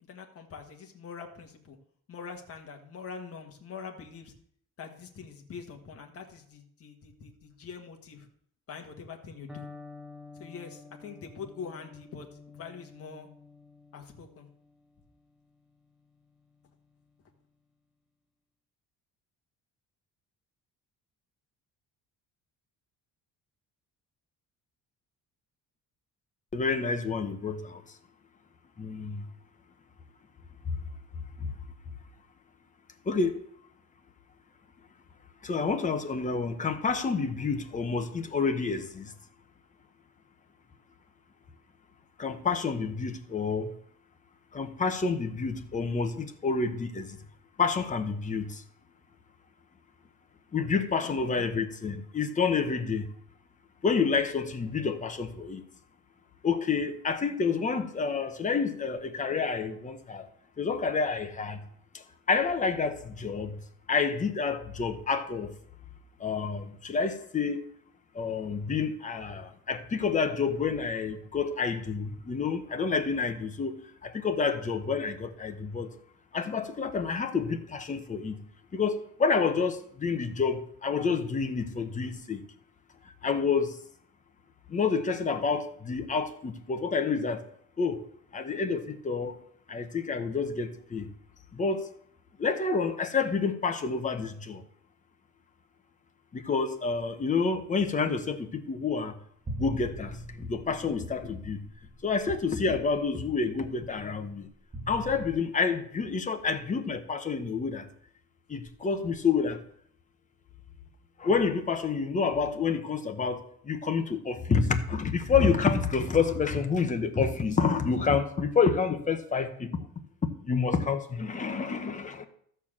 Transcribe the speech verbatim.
internal compass, there's this moral principle, moral standard, moral norms, moral beliefs that this thing is based upon, and that is the the the, the, the G M motive behind whatever thing you do. So yes, I think they both go handy, but value is more outspoken. A very nice one you brought out. Mm. Okay, so I want to ask another one. Can passion be built or must it already exist? Can passion be built or can passion be built or must it already exist? Passion can be built. We build passion over everything. It's done every day. When you like something, you build your passion for it. Okay, I think there was one. Uh, should I use uh, a career I once had? There was one career I had. I never liked that job. I did that job out of, um, should I say, um, being. Uh, I pick up that job when I got idle. You know, I don't like being idle, so I pick up that job when I got idle. But at a particular time, I have to build passion for it because when I was just doing the job, I was just doing it for doing sake. I was not interested about the output, but what I know is that, oh, at the end of it all, I think I will just get paid. But later on, I started building passion over this job because, uh, you know, when you surround yourself with people who are go getters, your passion will start to build. So I started to see about those who were go getter around me. I was started building. I built, in short, I built my passion in a way that it got me so well that when you do passion, you know about when it comes about you coming to office. Before you count the first person who is in the office, you count before you count the first five people, you must count me.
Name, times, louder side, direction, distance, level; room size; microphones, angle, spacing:
voice 1, 0.1-1.8 2.1-4.3 4.8-8.3 8.7-9.7 10.3-13.3 13.9-14.5 51.0-51.5, left 6 dB, 40° left, 1.6 m, -44 dB
Electric guitar, 9.5-17.3, left 3 dB, 5° right, 2.4 m, -51 dB
voice 2, 26.5-27.8 28.8-29.3 30.6-30.8 31.4-31.5 33.0-33.4 35.4-39.1 42.2-43.7 44.5-47.2 47.6-48.6 50.5-53.1 53.8-55.6 56.4-60.3 60.6-61.6 61.9-63.6 63.9-65.5 66.2-67.6 68.1-73.7 74.0-75.9 76.3-78.4 78.7-82.4 83.2-83.8 84.7-87.5 87.8-88.0 88.3-89.4 89.7-91.1 91.5-91.9 92.4-94.6 96.3-99.2 99.6-101.6 102.0-104.5 104.9-107.9 108.5-109.6 111.2-119.9 120.4-122.2, left 5 dB, 20° left, 0.9 m, -28 dB
sound 1, 99.5-102.2 102.7-102.8 104.7-105.3, right 1 dB, 20° right, 1.5 m, -40 dB
13.5 x 4.6 x 7.4 m
cardioid pair, 165°, 35 cm